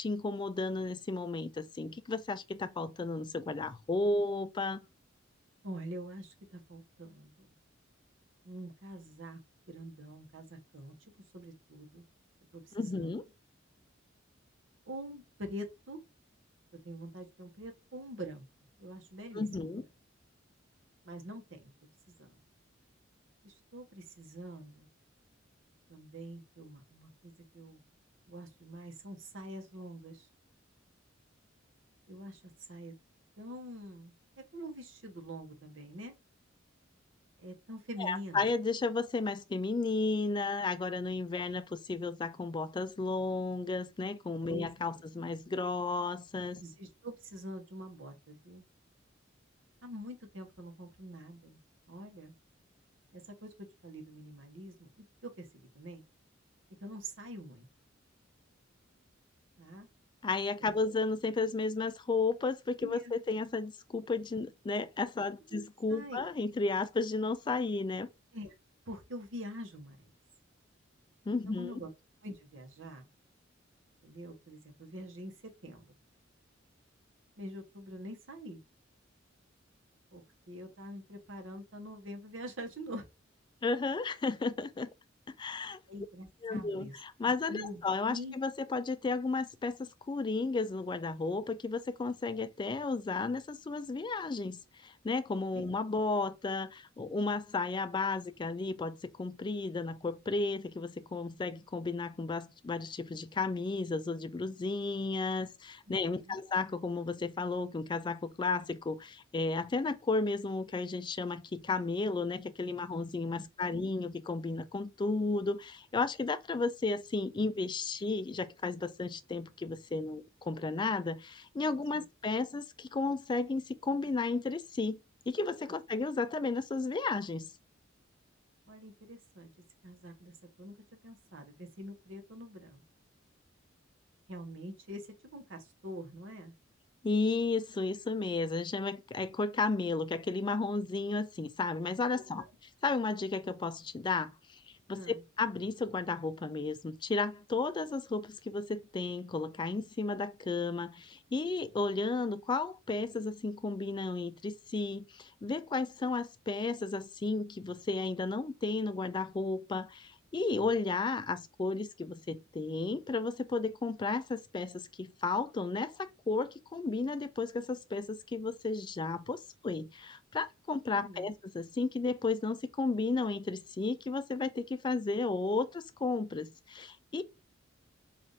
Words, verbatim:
te incomodando nesse momento, assim? Que que você acha que tá faltando no seu guarda-roupa? Olha, eu acho que tá faltando um casaco grandão, um casacão, tipo sobretudo, eu tô precisando. Uhum. Ou um preto, eu tenho vontade de ter um preto ou um branco. Eu acho belíssimo o Uhum. branco, mas não tenho, estou precisando. Estou precisando também que uma uma coisa que eu gosto demais são saias longas. Eu acho a saia tão é como um vestido longo também, né. É tão É, a feminino. saia deixa você mais feminina, agora no inverno é possível usar com botas longas, né, com meia Pois é. calças mais grossas. Mas estou precisando de uma bota, viu. Há muito tempo que eu não compro nada. Olha, essa coisa que eu te falei do minimalismo, e porque eu percebi também, é que eu não saio muito, tá. Aí Eu acaba usando sempre as mesmas roupas, porque é, você tem essa desculpa de né, essa não desculpa, saio. entre aspas, de não sair, né. É, porque eu viajo mais. Então como eu Uhum. gosto muito de viajar, entendeu, por exemplo, eu viajei em setembro. Mês de outubro eu nem saí, porque eu estava me preparando para novembro viajar de novo. Aham. É engraçado Entendo. isso, Mas porque olha eu só, eu acho que vi você pode ter algumas peças coringas no guarda-roupa que você consegue até usar nessas suas viagens, né, como é, uma bota, u uma saia básica ali, pode ser comprida, na cor preta, que você consegue combinar com bas vários tipos de camisas ou de blusinhas, né, um uhum, casaco, como você falou, que um casaco clássico, eh, até na cor mesmo que a gente chama aqui camelo, né, que é aquele marronzinho mais clarinho, que combina com tudo. Eu acho que dá para você, assim, investir, já que faz bastante tempo que você não compra nada, em algumas sim. peças que conseguem se combinar entre si, e que você consegue usar também nas suas viagens. Olha, interessante esse casaco dessa cor, eu nunca tinha pensado, eu pensei no preto ou no branco. Realmente esse é tipo um castor, não é? Isso, isso mesmo, a gente chama é cor camelo, que é aquele marronzinho assim, sabe. Mas olha só, sabe uma dica que eu posso te dar? Você Hã. abrir seu guarda-roupa mesmo, tirar todas as roupas que você tem, colocar em cima da cama, e olhando qual peças, assim, combinam entre si, ver quais são as peças, assim, que você ainda não tem no guarda-roupa, e olhar as cores que você tem, para você poder comprar essas peças que faltam nessa cor que combina depois com essas peças que você já possui. Para comprar Olha, peças, assim, que depois não se combinam entre si, que você vai ter que fazer outras compras. E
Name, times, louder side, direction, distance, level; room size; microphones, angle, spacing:
voice 1, 0.0-4.8 12.7-13.3 19.3-19.9 38.0-46.6 60.2-68.1 71.3-71.7 83.6-84.9 85.4-85.8 86.4-125.0 125.3-127.5 137.0-142.4 142.8-144.6 144.9-177.2, left 3 dB, 25° left, 0.3 m, -33 dB
voice 2, 5.6-7.6 8.4-9.4 9.7-10.9 11.3-12.0 12.5-13.1 14.9-16.0 16.8-18.4 18.8-19.7 21.0-21.7 22.2-22.4 23.4-24.9 25.9-27.8 28.3-30.3 32.1-32.4 32.7-32.9 33.4-34.1 34.5-36.2 37.4-38.5 44.5-44.7 46.6-48.6 49.8-51.6 51.9-52.3 53.1-55.5 55.7-56.0 56.8-57.7 59.6-59.9 60.6-61.0 62.8-63.1 65.5-65.6 65.9-66.3 68.3-68.5 68.9-70.1 71.5-71.9 72.2-73.1 74.0-75.9 77.4-78.6 80.1-80.2 80.5-83.1 85.9-86.9 87.5-87.8 88.1-88.3 95.5-95.6 105.9-106.4 113.4-113.8 121.9-122.0 128.7-129.5 129.8-132.8 134.3-136.5 142.2-142.4 144.9-145.2 170.9-171.3, equal, 70° right, 1.0 m, -45 dB
3.4 x 2.5 x 3.8 m
head